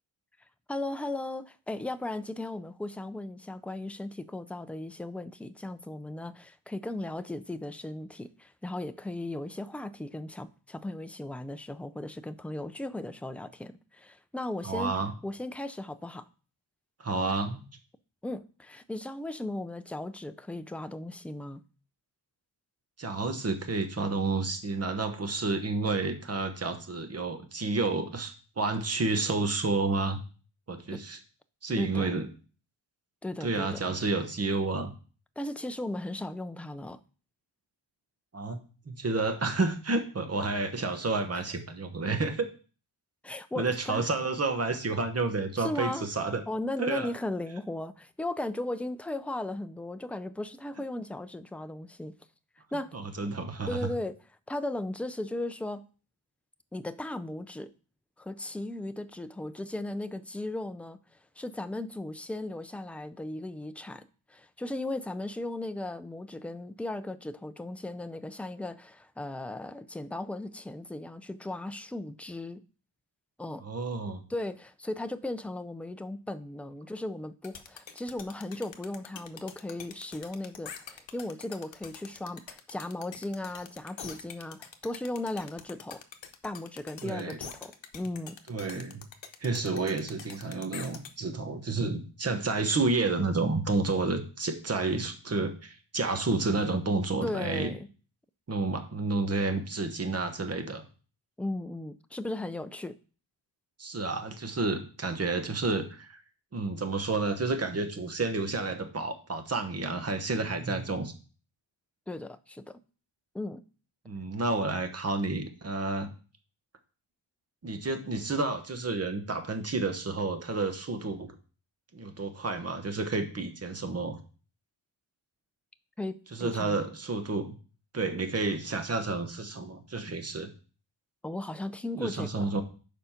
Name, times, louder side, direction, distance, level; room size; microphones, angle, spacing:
voice 1, 0.7-16.3 18.2-21.6 30.9-31.0 31.8-32.1 33.2-33.8 35.4-37.0 41.3-41.4 43.2-44.1 45.6-46.1 46.5-52.1 52.7-52.9 53.2-53.3 53.7-54.2 54.5-55.8 56.7-57.7 58.2-61.0 61.4-72.6 73.4-73.7 74.3-86.0 86.4-88.4 97.2-97.9 101.4-103.0 112.1-112.8 113.3-113.6 126.0-126.8 131.2-132.6, left 1 dB, 5° left, 0.3 m, -36 dB
voice 2, 14.6-15.1 17.0-17.6 23.0-30.2 30.7-31.2 31.6-32.3 33.4-34.9 38.3-38.6 38.9-42.5 43.6-46.4 46.8-47.1 52.9-53.8 73.6-74.2 87.0-87.4 88.5-89.0 89.4-97.7 98.5-100.8 103.8-106.2 106.5-111.1 114.0-116.1 117.6-121.3 121.9-124.2 126.3-127.6 127.9-130.5 131.9-132.6, right 3 dB, 30° right, 1.1 m, -30 dB
sound 1, 77.4-91.1, left 7 dB, 65° left, 1.0 m, -45 dB
6.9 x 5.1 x 5.7 m
wide cardioid pair, 130°, 48 cm